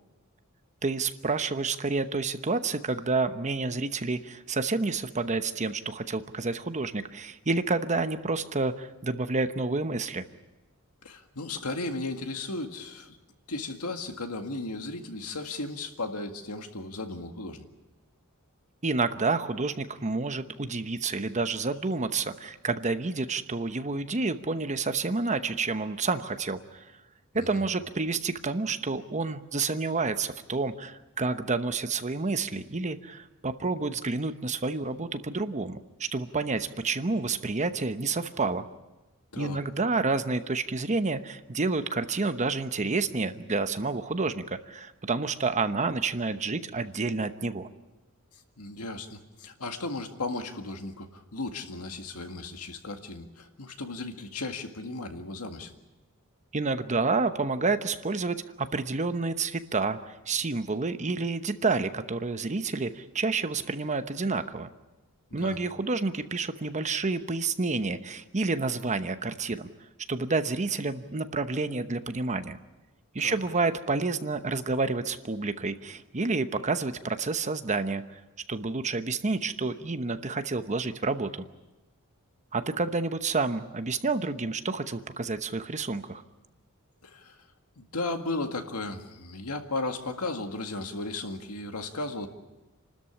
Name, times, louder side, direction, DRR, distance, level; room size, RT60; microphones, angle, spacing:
voice 1, 0.8-10.2 18.8-26.9 27.3-38.6 39.4-47.7 56.5-64.7 65.3-69.7 70.1-72.6 73.1-78.2 78.5-81.4 82.5-86.2, right 3 dB, 35° right, 10 dB, 1.0 m, -29 dB
voice 2, 11.0-13.2 13.5-17.7 27.3-27.6 39.3-39.6 48.3-55.7 65.3-65.6 73.2-73.4 87.0-87.5 87.8-92.3, left 2 dB, 85° left, 5 dB, 2.0 m, -35 dB
28.0 x 13.0 x 9.9 m, 1.1 s
head